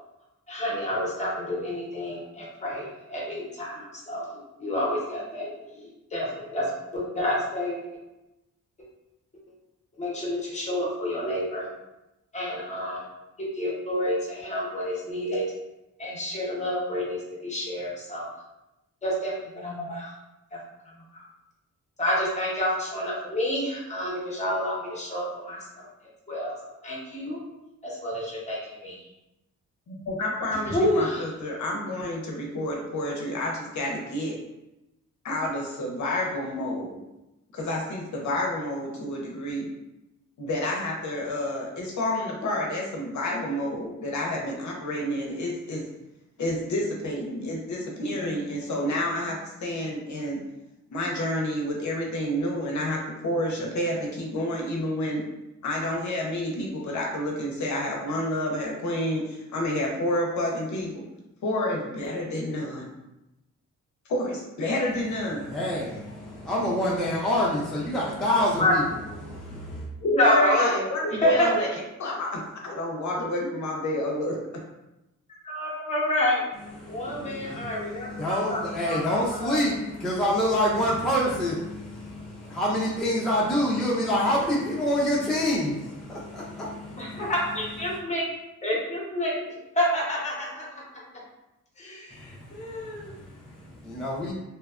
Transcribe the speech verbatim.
honey, I would stop and do anything and pray at any time. So you always got that. Definitely. That's what God say. Make sure that you show up for your neighbor and um you give glory to him when it's needed and share the love where it needs to be shared. So that's definitely what I'm about. Definitely what I'm about. So I just thank y'all for showing up for me, um, because y'all allow me to show up for myself as well. So thank you as well as you're thanking me. I promise you, my sister, I'm going to record the poetry. I just got to get out of survival mode, because I see survival mode to a degree that I have to, uh, it's falling apart. That's survival mode that I have been operating in. It's, it's, it's dissipating. It's disappearing. And so now I have to stand in my journey with everything new, and I have to forge a path to keep going even when I don't have many people, but I can look and say I have one love, I have Queen, I may have four fucking people. Four is better than none. Four is better than none. Hey, I'm a one-man army, so you got a thousand people. No, I don't walk away from my bed. Look. All right. One man army. Don't, hey, don't sleep, because I look like one person. How many things I do, you'll be like, how many people on your team? It's just me. It's just me. You know, we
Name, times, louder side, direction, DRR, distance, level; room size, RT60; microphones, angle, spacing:
voice 1, 0.5-4.3 4.6-7.9 10.0-11.6 12.3-13.0 13.5-15.5 16.0-18.3 19.0-20.1 20.5-20.6 21.1-21.2 22.0-25.9 26.3-26.5 26.8-27.4 27.8-29.0 30.7-31.3 68.6-68.7 70.2-70.8 71.2-71.7 75.4-76.5 76.9-78.6 78.9-79.0 79.3-79.6 87.0-88.3 88.6-90.8 91.8-93.2, left 1 dB, 20° left, -4 dB, 0.7 m, -28 dB
voice 2, 29.9-34.4 35.2-37.1 37.5-39.7 40.4-45.8 46.4-49.4 49.6-50.4 50.9-55.2 55.6-61.0 61.4-62.9 64.1-65.4 70.0-71.7 72.0-74.3, left 1 dB, 60° left, -1 dB, 0.5 m, -29 dB
voice 3, 64.9-69.9 76.6-87.3 87.6-88.0 92.1-94.3, left 1 dB, ahead, -5 dB, 0.3 m, -27 dB
2.7 x 2.2 x 2.3 m, 0.94 s
wide cardioid pair, 155°, 32 cm